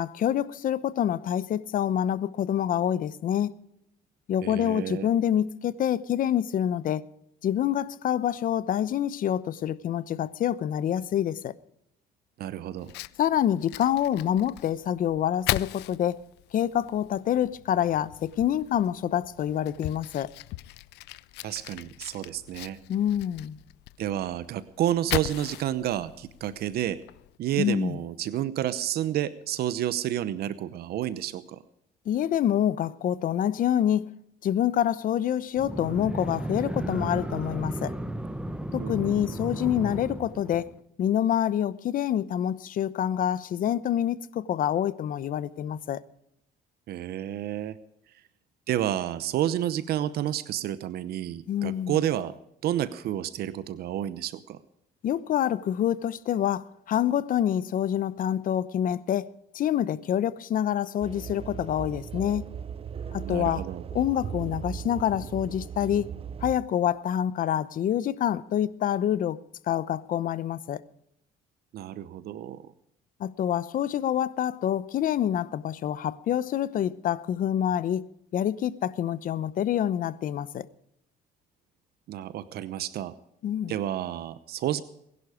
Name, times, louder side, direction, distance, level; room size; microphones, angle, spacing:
voice 1, 0.0-3.5 4.3-7.0 7.4-11.5 13.2-16.2 16.5-20.3 22.9-23.6 27.6-28.0 32.1-34.1 34.4-37.9 38.7-40.7 41.0-46.0 51.5-52.0 55.0-59.3 59.5-62.4 63.1-63.7 63.9-66.1 66.4-69.4 69.7-70.8 73.2-78.1 78.3-80.7 83.4-83.7, left 10 dB, 55° left, 0.8 m, -27 dB
voice 2, 4.4-5.1 12.4-12.9 21.4-22.8 24.0-27.0 27.4-31.6 38.8-39.2 46.9-47.7 48.7-52.4 52.6-54.6 63.2-63.8 71.7-72.6 82.1-83.1 83.7-84.8, right 12 dB, 70° right, 0.8 m, -30 dB
Fire, 12.8-27.4, left 18 dB, 80° left, 0.5 m, -39 dB
sound 1, 35.6-40.8, right 1 dB, 5° right, 1.0 m, -34 dB
sound 2, 61.0-66.6, right 7 dB, 35° right, 0.7 m, -37 dB
21.0 x 11.0 x 5.0 m
cardioid pair, 110°, 17 cm